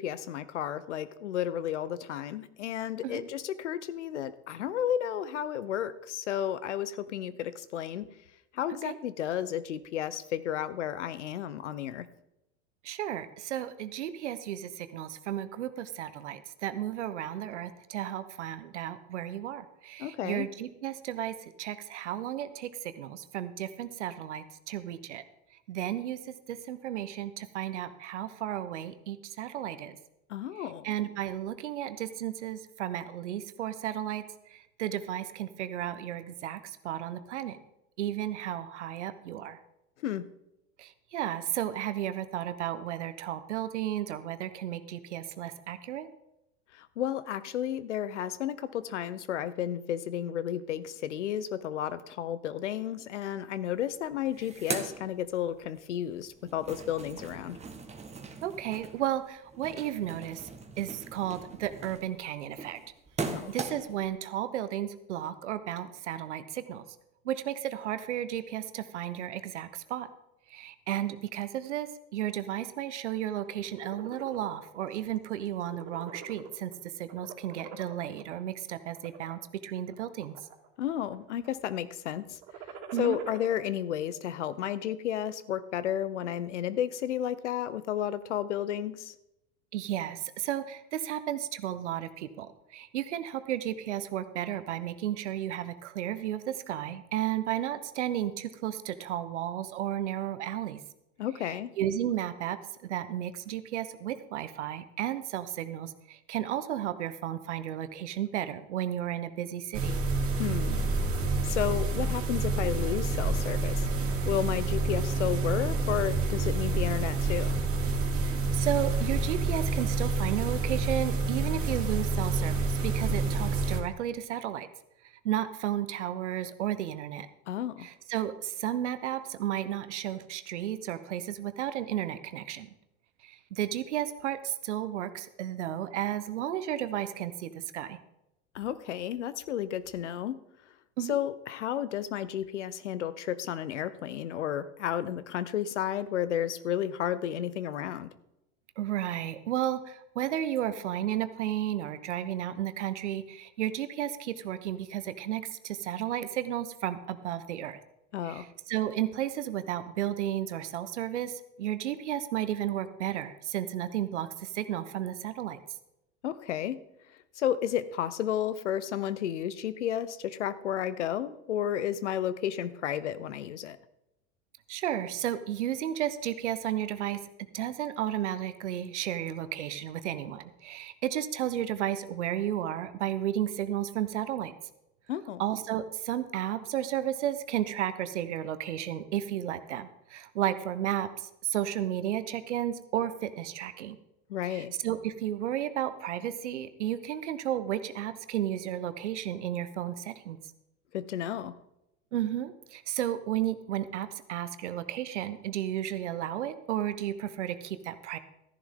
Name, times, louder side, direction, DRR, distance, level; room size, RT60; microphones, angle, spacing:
voice 1, 0.0-8.1 8.5-12.1 20.0-20.5 30.3-30.9 40.0-40.3 46.7-57.6 63.2-63.5 80.8-82.4 83.0-89.1 101.2-101.7 110.4-110.8 111.4-113.9 114.3-117.6 127.5-127.9 138.5-140.4 141.1-148.1 158.1-158.5 166.2-166.8 167.4-173.8 185.1-185.4 194.3-194.7 200.9-201.6, left 10 dB, 85° left, 16 dB, 0.8 m, -32 dB
voice 2, 12.8-25.2 25.7-30.0 30.6-34.2 34.5-36.6 36.8-37.6 38.0-39.6 40.8-46.1 58.4-60.5 60.8-62.8 63.5-66.8 67.2-70.1 70.5-80.3 82.9-83.2 89.7-100.8 101.4-102.6 102.8-110.0 118.2-124.7 125.2-127.3 127.8-132.7 133.2-138.0 141.0-141.2 148.8-157.8 158.3-165.6 174.7-177.2 177.5-184.5 185.4-194.0 194.4-200.4 202.1-208.2, right 12 dB, 80° right, 11 dB, 1.0 m, -33 dB
sound 1, 53.7-53.8 54.0-55.8 56.2-64.1, right 4 dB, 20° right, 1.4 m, -40 dB
sound 2, 73.5-74.5 74.9-75.2 75.5-76.7 77.1-78.2 78.8-79.3 79.9-80.7 81.0-81.5 82.3-83.6, right 5 dB, 60° right, 2.4 m, -44 dB
sound 3, 109.7-123.8, right 3 dB, 40° right, 2.8 m, -28 dB
14.0 x 10.5 x 3.7 m, 0.88 s
hypercardioid pair, 80°, 34 cm